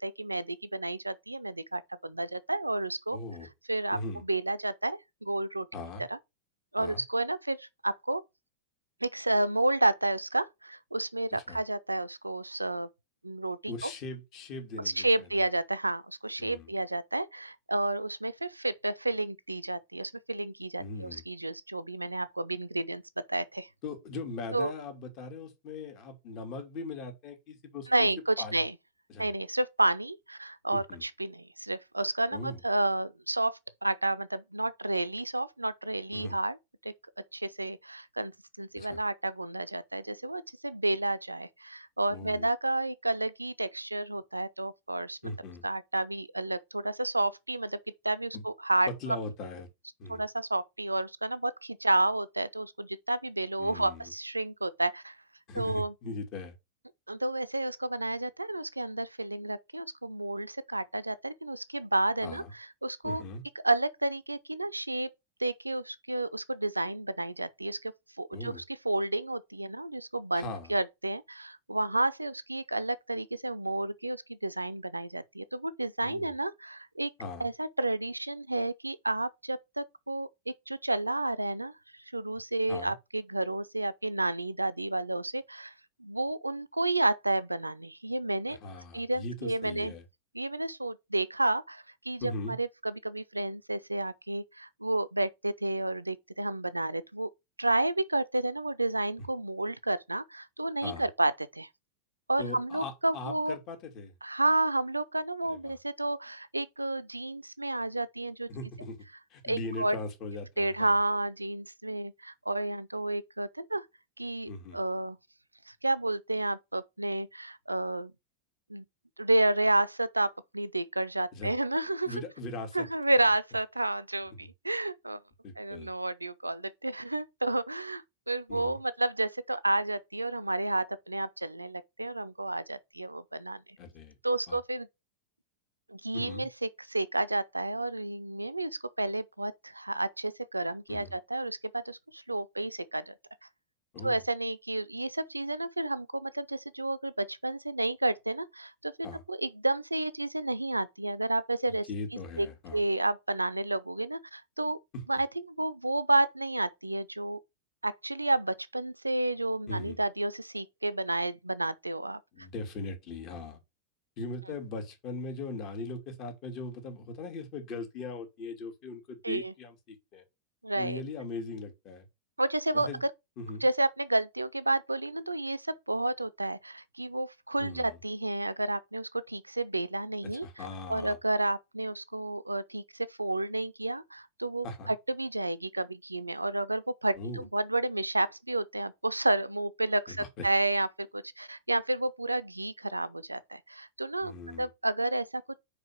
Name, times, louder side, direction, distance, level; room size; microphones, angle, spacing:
voice 1, 0.0-3.2 3.7-5.7 6.1-6.2 6.7-8.2 9.0-12.9 13.2-13.9 15.0-23.0 23.3-23.7 24.5-24.7 27.9-28.8 29.2-36.6 36.8-36.9 37.3-38.3 38.6-45.2 45.6-47.8 48.0-48.9 50.1-55.2 55.5-55.9 57.1-63.2 63.6-65.1 65.4-67.9 68.2-77.1 77.4-85.7 86.0-88.6 88.9-89.9 90.3-97.3 97.6-101.7 102.3-103.6 104.2-108.5 109.4-110.0 110.6-113.9 114.2-115.2 115.7-118.1 118.7-118.8 119.2-122.1 122.7-125.2 125.6-133.6 134.2-134.9 135.9-138.7 139.0-143.1 144.0-148.9 149.3-151.8 152.4-152.5 152.7-154.8 155.1-157.4 157.8-162.2 169.2-169.5 170.6-171.0 172.4-173.1 173.6-180.5 180.9-195.6, right 2 dB, 85° right, 0.4 m, -31 dB
voice 2, 3.1-3.5 3.9-4.2 5.7-6.0 6.8-7.0 11.5-11.6 13.7-15.3 16.4-16.7 20.8-21.2 23.8-28.1 28.4-28.6 29.1-29.3 30.7-31.0 32.3-32.6 36.1-36.3 38.8-39.0 42.1-42.5 45.2-45.6 48.3-48.4 48.9-49.7 50.0-50.2 53.6-54.1 55.5-56.5 62.2-62.5 63.0-63.4 68.3-68.6 70.4-70.7 76.0-76.3 77.2-77.5 82.7-82.9 88.5-90.0 92.2-92.5 100.8-101.0 102.4-104.1 105.6-105.7 108.5-109.1 109.3-111.0 114.5-114.8 121.3-121.5 122.1-122.9 125.4-125.9 128.5-128.8 133.8-134.1 134.5-134.6 136.1-136.5 140.9-141.1 143.9-144.2 149.0-149.2 151.9-152.8 154.9-155.0 159.7-160.0 162.3-163.6 164.2-170.2 170.8-172.1 172.8-173.0 173.4-173.6 177.6-178.0 180.2-181.2 184.6-184.9 187.2-187.5 190.1-190.5 194.2-194.7, left 3 dB, 40° left, 2.4 m, -39 dB
5.1 x 4.9 x 6.0 m
figure-of-eight pair, 90°, 0 cm